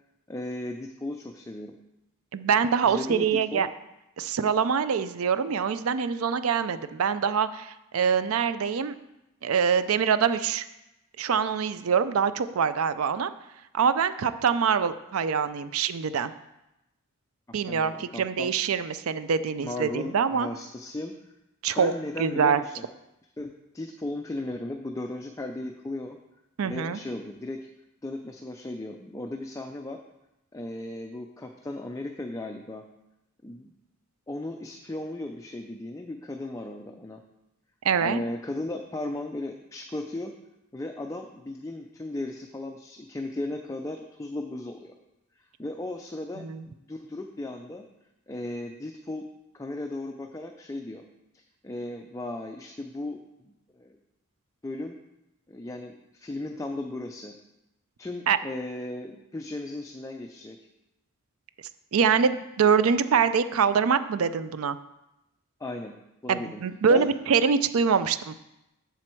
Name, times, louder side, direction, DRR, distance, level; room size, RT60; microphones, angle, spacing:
voice 1, 0.3-1.8 2.8-3.7 17.7-18.5 19.6-21.2 21.8-22.9 23.4-26.2 26.6-27.6 28.0-30.0 30.5-32.8 33.4-33.7 34.3-37.2 38.0-40.3 40.7-44.9 45.4-47.9 48.3-49.3 49.5-51.0 51.3-53.2 53.5-54.0 54.6-55.0 55.5-57.3 58.0-60.6 65.6-66.0 66.2-66.6 66.9-67.1, left 2 dB, 15° left, 3 dB, 0.4 m, -36 dB
voice 2, 2.3-3.7 4.2-9.0 9.4-10.6 11.2-13.3 13.7-16.3 17.5-20.5 21.6-21.9 22.2-22.6 26.6-27.0 37.8-38.2 46.4-46.6 58.3-58.4 61.9-64.8 66.3-68.3, right 6 dB, 80° right, 13 dB, 0.4 m, -24 dB
7.5 x 7.0 x 4.5 m, 0.91 s
head